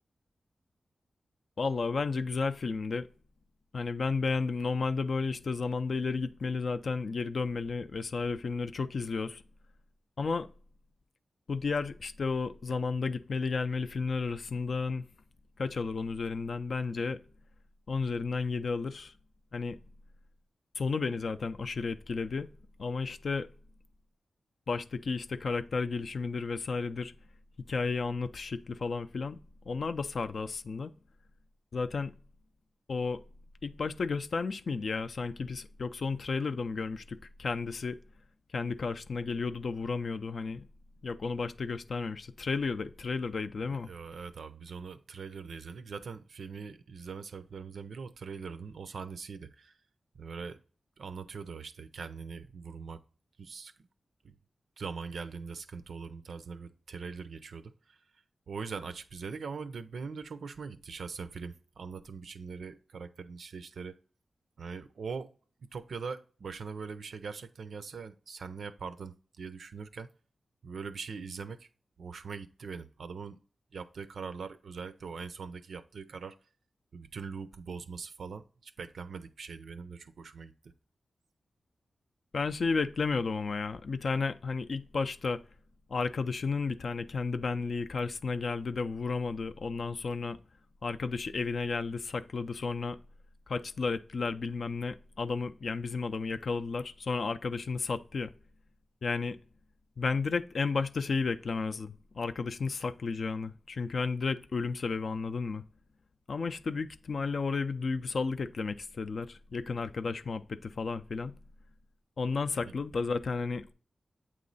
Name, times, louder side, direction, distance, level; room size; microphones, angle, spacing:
voice 1, 1.6-3.1 3.7-9.4 10.2-10.5 11.5-15.1 15.6-17.2 17.9-19.1 19.5-19.8 20.8-22.5 22.8-23.5 24.7-27.1 27.7-30.9 31.7-32.1 32.9-33.2 33.6-38.0 38.5-40.7 41.0-43.9 82.3-85.4 85.9-90.4 90.8-93.0 93.5-98.3 99.0-99.4 100.0-105.6 106.3-111.3 112.2-113.7, left 4 dB, 55° left, 0.4 m, -32 dB
voice 2, 43.9-49.7 50.1-50.6 51.0-53.0 53.4-53.7 54.2-54.4 54.8-58.0 58.5-64.0 64.6-65.3 65.6-70.1 70.6-71.7 72.0-73.4 73.7-76.4 76.9-80.5 112.7-112.8, right 5 dB, 80° right, 0.4 m, -42 dB
8.5 x 3.1 x 3.9 m
wide cardioid pair, 140°, 0 cm